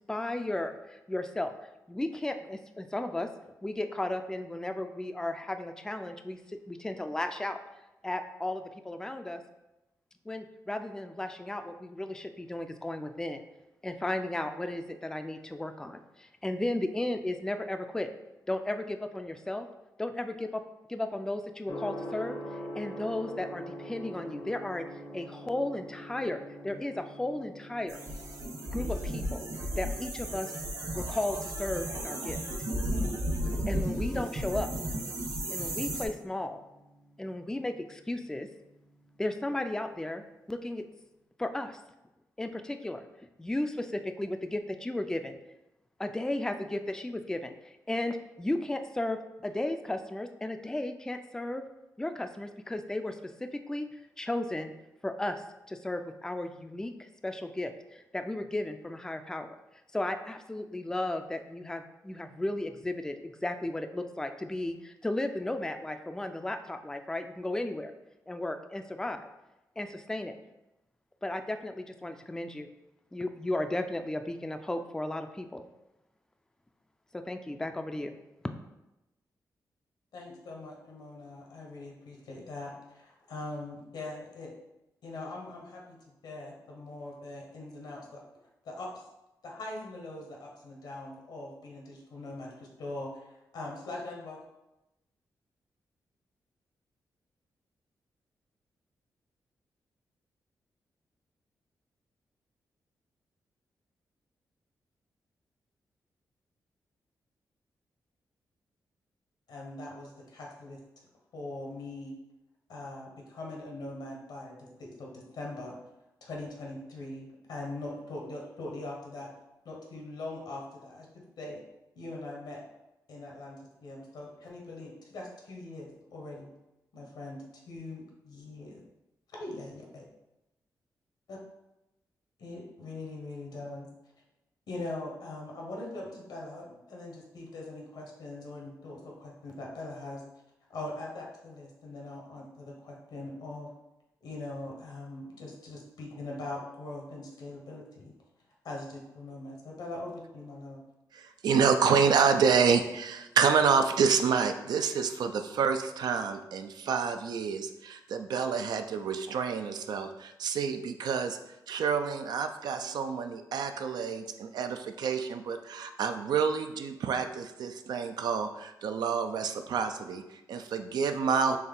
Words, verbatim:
inspire yourself. We can't, and some of us, we get caught up in whenever we are having a challenge, we, we tend to lash out at all of the people around us, when rather than lashing out, what we really should be doing is going within and finding out what is it that I need to work on. And then the end is never ever quit. Don't ever give up on yourself. Don't ever give up, give up on those that you were called to serve and those that are depending on you. There are a whole entire, there is a whole entire group of people that each of us were called to serve with our gift. And when we don't show up, and when we play small, and when we make excuses, there's somebody out there looking at, for us in particular, you specifically with the gift that you were given. Aday has a gift that she was given. And you can't serve Aday's customers, and Aday can't serve your customers because they were specifically chosen for us to serve with our unique special gift that we were given from a higher power. So I absolutely love that you have you have really exhibited exactly what it looks like to be, to live the nomad life, for one, the laptop life, right? You can go anywhere and work and survive and sustain it. But I definitely just wanted to commend you. You, you are definitely a beacon of hope for a lot of people. So thank you. Back over to you. Thanks so much, Ramona. I really appreciate that. Um, yeah, it, you know, I'm, I'm happy to share the more of the ins and outs, the, the ups, the highs and the lows, the ups and the downs of being a digital nomad for sure. Um, slide down, Bob. And that was the catalyst for me uh, becoming a nomad by the sixth of December twenty twenty-three. And not shortly after that, not too long after that, I should say, you and I met in Atlanta C M. So can you believe, that's two years already, my friend, two years. How do you get it? It really, really does. You know, um, I want to go up to Bella and then just see if there's any questions or any thoughts or questions that Bella has. I'll add that to the list and then I'll answer the question of, you know, um, just, just speaking about growth and scalability as a digital nomad. So Bella, over to you, my love. You know, Queen Aday, coming off this mic, this is for the first time in five years that Bella had to restrain herself. See, because Shirlene, I've got so many accolades and edification, but I really do practice this thing called the law of reciprocity. And forgive my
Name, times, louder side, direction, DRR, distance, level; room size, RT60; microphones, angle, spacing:
voice 1, 0.1-3.3 3.6-7.6 8.0-9.4 10.3-13.4 13.8-18.1 18.5-19.7 20.0-20.6 20.9-22.4 22.7-24.9 25.1-28.0 28.7-29.4 29.8-30.5 30.9-32.4 33.7-34.7 35.5-36.6 37.2-38.5 39.2-40.8 41.4-41.8 42.4-43.0 43.4-45.4 46.0-51.6 52.0-53.9 54.2-54.7 55.0-59.5 59.9-67.9 68.3-69.2 69.8-70.3 71.2-72.7 73.1-75.6 77.1-78.2, left 1 dB, 10° left, 7 dB, 0.4 m, -34 dB
Gong, 21.7-39.5, equal, 70° left, 0.8 m, -46 dB
sound 1, 27.9-36.1, right 1 dB, 50° right, 1.2 m, -34 dB
voice 2, 80.1-84.5 85.0-86.0 86.2-88.2 88.6-89.0 89.4-94.4 109.5-110.8 111.3-112.1 112.7-115.8 116.2-119.3 119.6-121.1 121.4-121.6 121.9-122.6 123.1-126.5 126.9-128.8 129.4-129.8 131.3-131.4 132.4-133.9 134.7-140.2 140.7-143.7 144.2-148.1 148.6-150.8, left 2 dB, 85° left, -1 dB, 1.3 m, -41 dB
voice 3, 151.1-161.4 161.7-171.6, right 6 dB, 80° right, 8 dB, 0.4 m, -28 dB
4.4 x 3.1 x 3.8 m, 0.95 s
cardioid pair, 80°, 7 cm